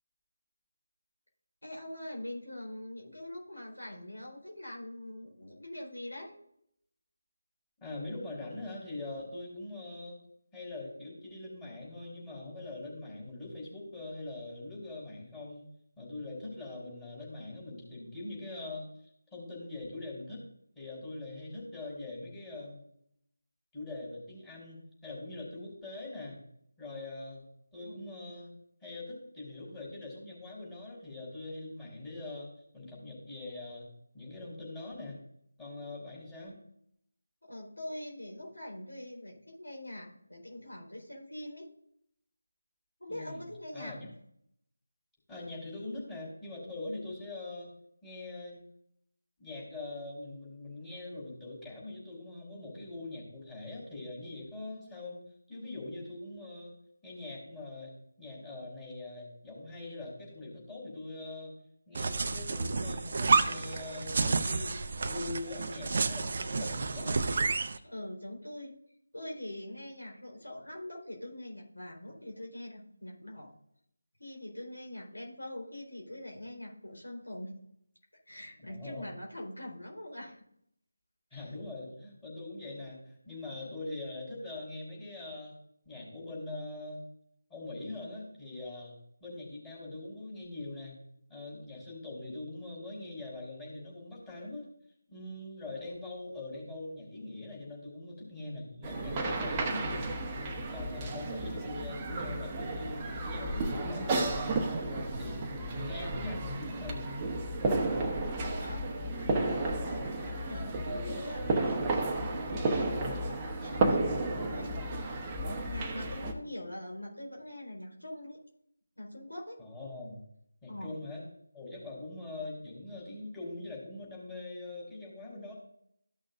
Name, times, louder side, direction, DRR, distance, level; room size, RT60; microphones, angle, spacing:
voice 1, 1.6-6.3 27.8-27.9 37.5-41.7 43.0-44.0 67.8-68.7 69.1-73.5 74.2-77.5 78.3-80.4 81.3-81.4 107.8-113.3 113.6-114.8 115.7-118.4 119.0-119.6 120.7-120.9, left 1 dB, 85° left, -1 dB, 3.9 m, -43 dB
voice 2, 7.8-10.2 10.5-15.6 16.0-20.4 20.8-22.8 23.7-26.4 26.8-27.4 27.7-28.5 28.8-33.9 34.1-35.2 35.6-36.6 43.1-43.4 43.7-44.1 45.3-47.7 48.0-48.7 49.4-55.2 55.5-56.7 57.0-61.5 61.9-64.7 65.0-67.2 78.6-79.1 81.3-85.5 85.9-87.0 87.5-88.9 89.2-91.0 91.3-94.7 95.1-100.1 100.7-107.0 119.6-120.2 120.6-121.2 121.5-125.5, left 2 dB, 15° left, -4 dB, 3.8 m, -42 dB
sound 1, 61.9-67.8, right 4 dB, 45° right, 0.6 m, -30 dB
sound 2, 98.8-116.3, right 2 dB, 15° right, 1.0 m, -32 dB
14.0 x 6.4 x 2.5 m, 0.71 s
figure-of-eight pair, 160°, 0 cm